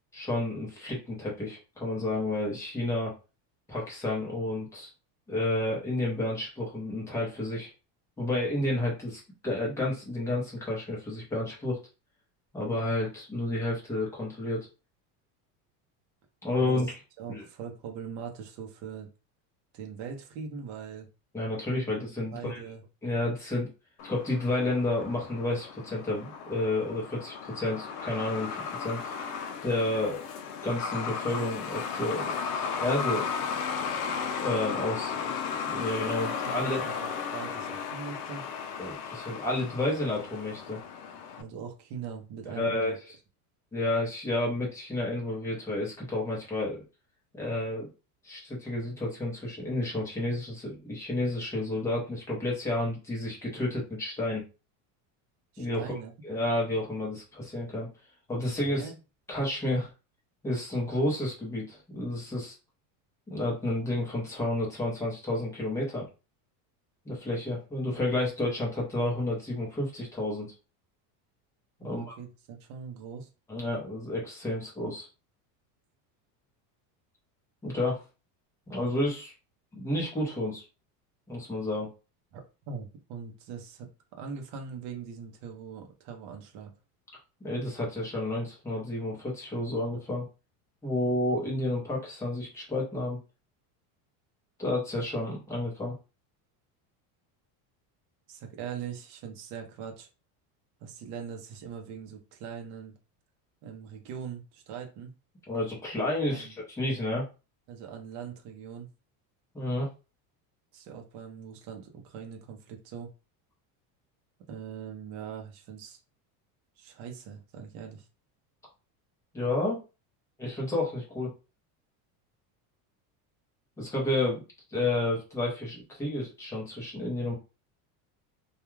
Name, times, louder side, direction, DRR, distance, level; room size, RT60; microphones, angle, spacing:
voice 1, 0.1-3.1 3.7-4.9 5.3-7.7 8.2-11.8 12.5-14.6 16.4-16.9 17.3-17.4 21.3-22.6 23.0-23.7 24.0-29.2 29.6-30.2 30.6-32.3 32.7-33.3 34.4-35.2 35.5-36.8 38.8-40.8 42.6-43.0 43.7-46.8 47.3-47.9 48.2-54.4 55.6-55.9 56.2-57.9 58.3-58.9 59.3-59.9 60.4-62.6 63.3-66.0 67.0-70.5 71.8-72.2 73.5-75.1 77.6-78.0 78.7-79.3 79.7-80.7 81.3-81.9 87.4-90.3 90.8-93.2 94.6-95.9 105.5-107.3 109.5-109.9 119.3-119.8 120.4-121.3 123.8-124.4 124.7-127.3, left 1 dB, 5° left, -4 dB, 0.7 m, -30 dB
voice 2, 17.2-19.1 19.7-21.1 22.3-22.8 35.2-35.3 36.3-38.4 41.4-42.9 55.5-56.1 58.6-58.9 71.8-73.3 82.3-86.7 98.3-100.1 100.8-103.0 103.6-105.1 106.3-106.5 107.7-108.9 110.7-113.1 114.5-116.0 116.8-118.1, right 6 dB, 40° right, 3 dB, 0.7 m, -41 dB
Truck, 24.0-41.4, left 6 dB, 85° left, 0.6 m, -35 dB
2.3 x 2.3 x 3.0 m, 0.31 s
cardioid pair, 175°, 45 cm